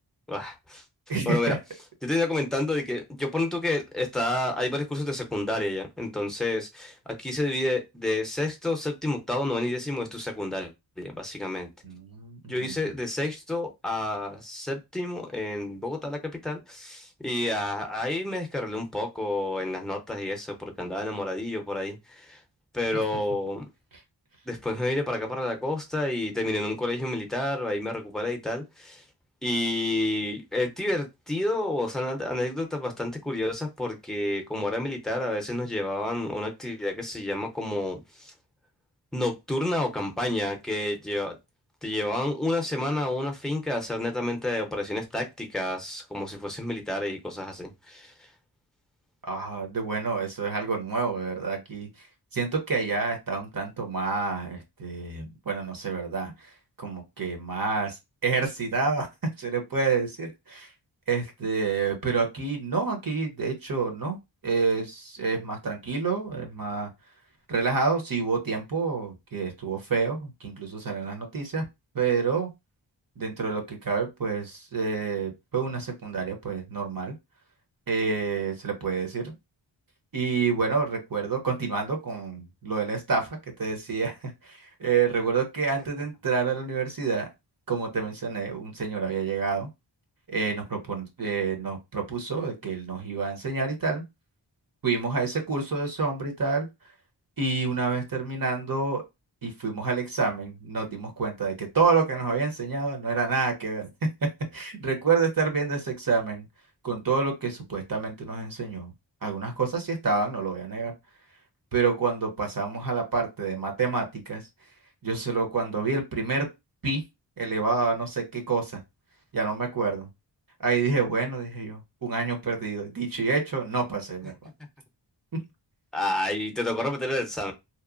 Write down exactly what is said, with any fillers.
Ah, bueno, mira, yo te iba comentando de que yo pongo que está, hay varios cursos de secundaria ya. Entonces, aquí se divide de sexto, séptimo, octavo, noveno y décimo es tu secundaria, básicamente. Yo hice de sexto a séptimo en Bogotá, la capital, y ah, ahí me descarrilé un poco en las notas y eso, porque andaba enamoradillo por ahí. Pero después me vine para acá, para la costa, y terminé en un colegio militar, ahí me recuperé y tal. Y es divertido, o sea, ane- anécdotas bastante curiosas porque como era militar, a veces nos llevaban a una actividad que se llama como nocturna o campaña, que lleva- te llevaban una semana a una finca a hacer netamente operaciones tácticas, como si fuesen militares y cosas así. Ah, de bueno, eso es algo nuevo, de verdad. Aquí siento que allá está un tanto más, este, bueno, no sé, ¿verdad? Como que más ejercitada, se le puede decir. Este, pero aquí no, aquí de hecho no. Es, es más tranquilo, es más relajado. Sí hubo tiempo que estuvo feo, que incluso salen las noticias, pero dentro de lo que cabe, pues eh, fue una secundaria pues normal, eh, se le puede decir. Y bueno, recuerdo, continuando con lo de la estafa que te decía, eh, recuerdo que antes de entrar a la universidad, como te mencioné, un señor había llegado, eh, nos propon- eh, nos propuso de que él nos iba a enseñar y tal. Fuimos a ese curso de sombra y tal, y una vez terminando y fuimos al examen, nos dimos cuenta de que todo lo que nos había enseñado no era nada que ver. Recuerdo estar viendo ese examen con todo lo que supuestamente nos enseñó. Algunas cosas sí estaban, no lo voy a negar, pero cuando pasamos a la parte de matemáticas, yo solo cuando vi el primer pi elevado a no sé qué cosa, ya no me acuerdo. Ahí dije, bueno, dije yo, un año perdido. Dicho y hecho, no pasé, mi hermano. Ay, te tocó repetir el examen.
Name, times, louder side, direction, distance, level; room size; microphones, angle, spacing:
voice 1, 0.3-0.8 1.3-1.6 2.0-10.7 11.0-11.7 12.5-22.4 22.7-23.6 24.5-29.0 29.4-38.3 39.1-41.4 41.8-48.3 125.9-127.5, left 1 dB, ahead, 0.7 m, -29 dB
voice 2, 1.1-1.6 11.8-12.7 22.9-23.0 49.2-51.9 52.3-56.5 56.8-59.1 59.4-60.7 61.1-66.9 67.5-71.6 71.9-72.5 73.2-77.1 77.9-79.3 80.1-83.3 83.6-84.1 84.4-87.3 87.7-89.7 90.3-94.0 94.8-96.7 97.4-99.0 99.4-103.9 104.5-106.4 106.8-108.9 109.2-110.9 111.7-114.4 115.0-116.5 116.8-117.0 117.4-118.8 119.3-120.1 120.6-124.3, right 4 dB, 50° right, 0.9 m, -28 dB
2.9 x 2.1 x 2.4 m
wide cardioid pair, 70°, 45 cm